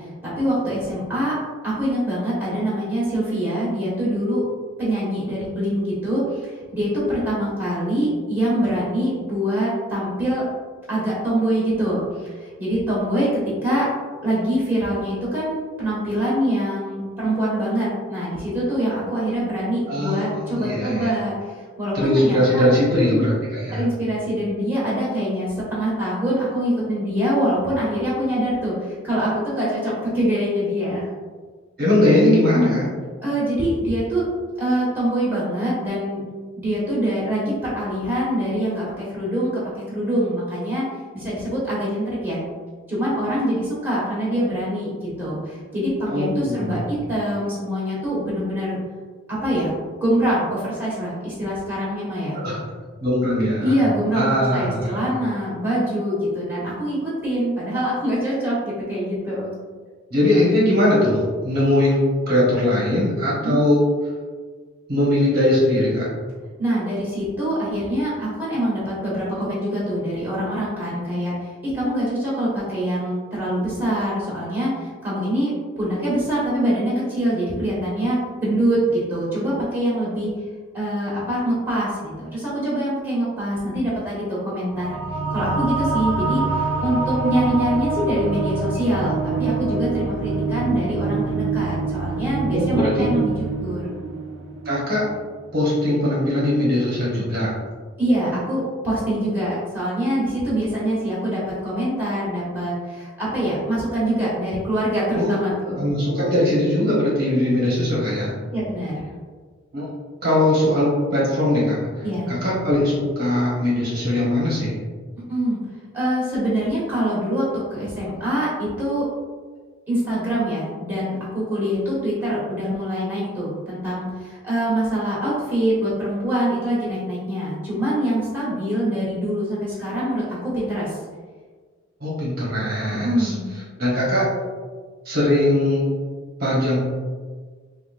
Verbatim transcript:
Tapi waktu S M A, aku inget banget ada namanya Sylvia, dia tuh dulu penyanyi dari Blink gitu. Dia itu pertama kali yang berani buat tampil agak tomboy gitu. Jadi tomboy ketika lagi viralnya itu kan penampilan yang perempuan banget. Nah, di situ tuh yang aku akhirnya berani buat Oh, iya iya. coba-coba. Walaupun Terinspirasi ternyata dari situ ya berarti, Kak, ya? terinspirasi dari dia ada kayaknya setengah tahun aku ngikutin dia, walaupun akhirnya aku nyadar tuh, kalau aku tuh nggak cocok pakai gayanya dia. Emang gayanya gimana, Kak? Eee, jadi dia tuh, eee, tomboy banget dan dia tuh da lagi peralihan dari yang nggak pakai kerudung ke pakai kerudung, makanya bisa disebut agak nyentrik ya. Cuman orang jadi suka karena dia berani gitu. Jadi pakaian tuh serba Oh. hitam, semuanya tuh bener-bener, apa ya, gombrang, oversize lah istilah sekarangnya mah ya. Gombrang ya, Iya, gombrang oversize, ah. celana, baju, gitu, dan aku ngikutin, padahal aku nggak cocok gitu, kayak gitu. Jadi akhirnya gimana tuh? Nemuin kreator lain Mhm. atau memilih gaya sendiri, Kak? Nah, dari situ akhirnya aku kan emang dapat beberapa komen juga tuh dari orang-orang kan kayak, "Ih, kamu nggak cocok kalau pakai yang terlalu besar, soalnya kamu ini pundaknya besar tapi badannya kecil, jadi kelihatannya gendut gitu. Coba pakai yang lebih, eee, apa, ngepas," gitu. Terus aku coba yang pakai ngepas, nanti dapat lagi tuh komentar. Kalau aku gitu sih, jadi untuk nyari-nyarinya sih dari media sosial, tapi aku juga terima kritikan dari orang terdekat, soalnya Oh, biasanya mereka berarti yang lebih jujur. Kakak posting penampilan di media sosial juga? Iya, aku posting juga, soalnya di situ biasanya sih aku dapat komentar, dapat, apa ya, masukan juga dari keluarga Oh, terutama tuh. masukan dari situ juga berarti di media sosial, Kak, ya? Iya, benar. Mmm, kalau soal platform nih, Kak, Iya. Kakak paling suka media sosial yang mana sih? Mhm, eee, sebenarnya kalau dulu waktu ke S M A itu Instagram ya, dan aku kuliah itu Twitter udah mulai naik tuh tentang, eee, masalah outfit buat perempuan itu lagi naik-naiknya. Cuman yang stabil dari dulu sampai sekarang menurut aku Pinterest. Oh, Pinterest. Mhm. Dan Kakak sering pajang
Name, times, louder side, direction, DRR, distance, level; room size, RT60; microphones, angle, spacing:
voice 1, 0.0-1.4 1.6-4.4 4.8-10.4 10.9-13.9 14.2-23.3 23.7-31.1 33.2-34.2 34.6-36.2 36.6-40.8 41.1-42.4 42.9-48.8 49.3-49.7 50.0-52.4 53.6-59.5 63.4-63.6 66.6-80.3 80.7-85.0 85.3-93.3 93.6-93.9 98.0-105.8 108.5-109.1 112.0-112.3 115.3-115.6 115.9-119.1 119.9-131.0 132.9-133.5, equal, 10° right, -9 dB, 1.4 m, -24 dB
voice 2, 19.9-21.1 21.9-23.8 31.8-32.9 46.1-46.7 52.3-52.6 53.0-53.8 54.1-55.0 60.1-63.8 64.9-66.1 92.5-93.0 94.6-95.1 95.5-97.5 105.2-105.3 105.8-108.3 109.7-109.9 110.2-114.7 132.0-133.3 133.8-134.3 135.0-135.9 136.4-136.8, left 1 dB, 45° right, -7 dB, 1.0 m, -20 dB
sound 1, 84.7-95.6, right 4 dB, 70° right, 0.4 m, -26 dB
4.7 x 2.4 x 2.4 m, 1.5 s
head